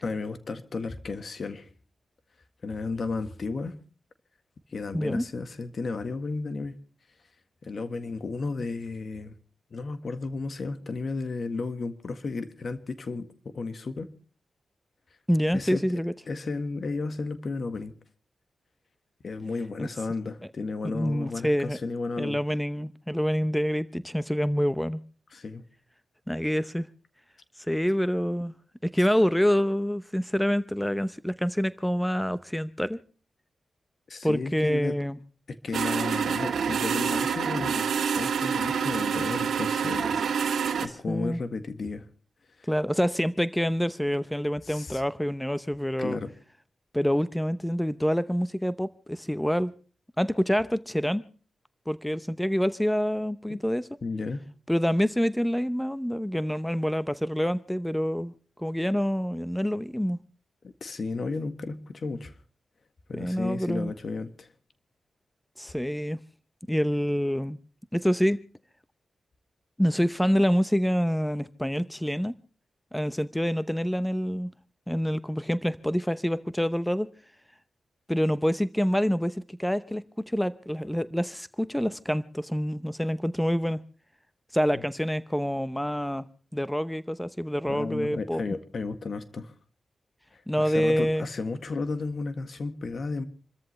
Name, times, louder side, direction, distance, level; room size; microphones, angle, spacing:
voice 1, 0.0-1.7 2.6-3.7 4.7-6.8 7.6-9.3 9.7-14.1 15.5-15.8 16.3-17.9 19.2-22.4 25.3-25.6 34.1-35.0 35.5-40.2 40.8-42.0 42.6-42.7 44.6-45.0 46.0-46.3 53.5-53.6 54.0-54.4 60.6-62.3 63.1-64.5 84.7-84.8 87.6-89.5 90.3-93.2, left 3 dB, 60° left, 1.7 m, -33 dB
voice 2, 4.9-5.2 15.3-16.1 19.8-19.9 20.8-21.8 22.2-25.0 26.3-26.9 27.7-28.5 28.8-33.0 34.2-35.2 41.1-41.4 42.7-46.2 46.9-49.7 50.2-51.2 51.9-53.9 54.7-58.3 58.6-60.2 63.1-63.9 65.6-66.2 66.7-67.6 67.9-68.4 69.8-72.3 72.9-74.5 74.9-77.1 78.1-83.8 84.5-86.3 86.5-88.4 90.5-91.2, equal, 5° left, 0.9 m, -26 dB
sound 1, 35.7-40.9, right 7 dB, 85° right, 1.6 m, -27 dB
28.0 x 14.0 x 3.2 m
cardioid pair, 45°, 0 cm